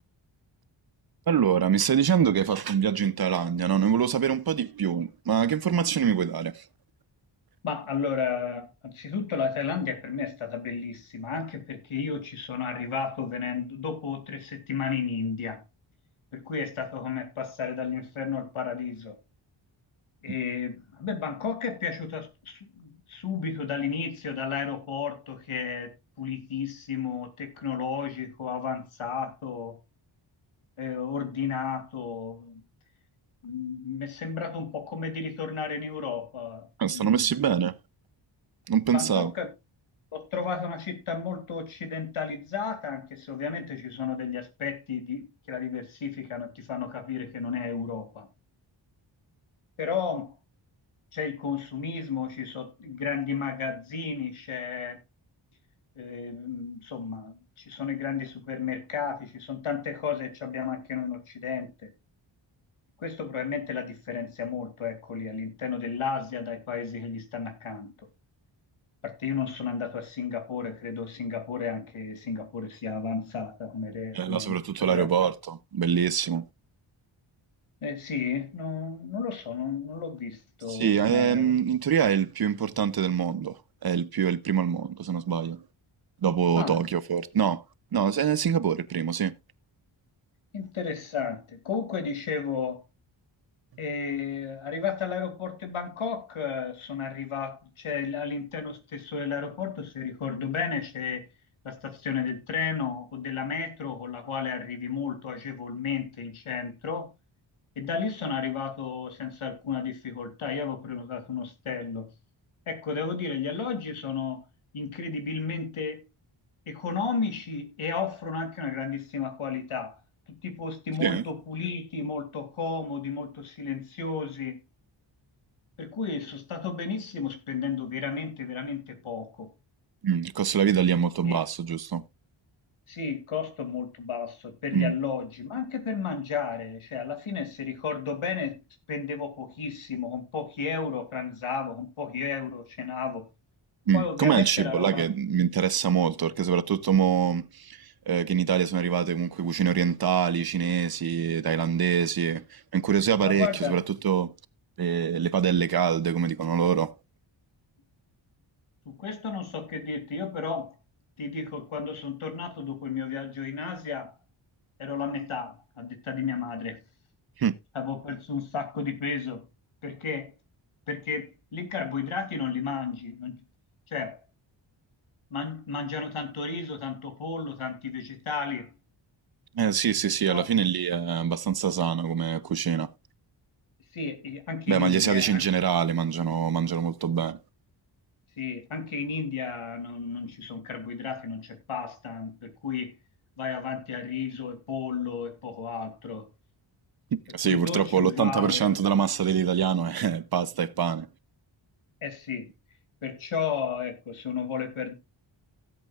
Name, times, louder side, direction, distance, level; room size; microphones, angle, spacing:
voice 1, 1.3-6.6 36.8-37.7 38.7-39.3 74.1-76.4 80.7-83.6 83.8-85.6 86.2-87.6 87.9-89.3 121.0-121.2 130.0-132.0 134.7-134.9 143.9-147.8 148.1-154.3 154.8-156.9 167.4-167.5 179.5-182.9 184.7-187.4 197.1-201.1, right 8 dB, 50° right, 0.7 m, -25 dB
voice 2, 7.6-15.6 16.3-19.2 20.2-29.8 30.8-32.6 33.4-37.3 38.9-39.5 40.1-48.3 49.8-50.3 51.1-55.0 56.0-61.9 63.0-67.9 69.0-75.1 77.8-81.5 86.6-86.8 90.5-92.8 93.8-101.2 101.6-107.1 107.8-112.1 112.7-114.4 114.7-116.1 116.7-119.9 120.3-124.6 125.8-129.5 131.2-131.4 132.9-138.6 138.9-143.3 143.9-145.1 153.2-153.8 158.9-160.7 161.2-164.1 164.8-166.8 167.7-169.5 169.8-170.3 170.9-173.4 173.9-174.2 175.3-178.7 180.1-180.5 183.9-185.4 188.4-192.9 193.4-196.3 197.4-198.8 202.0-202.5 203.0-204.9, left 6 dB, 90° left, 2.5 m, -33 dB
16.5 x 8.0 x 2.4 m
wide cardioid pair, 105°, 48 cm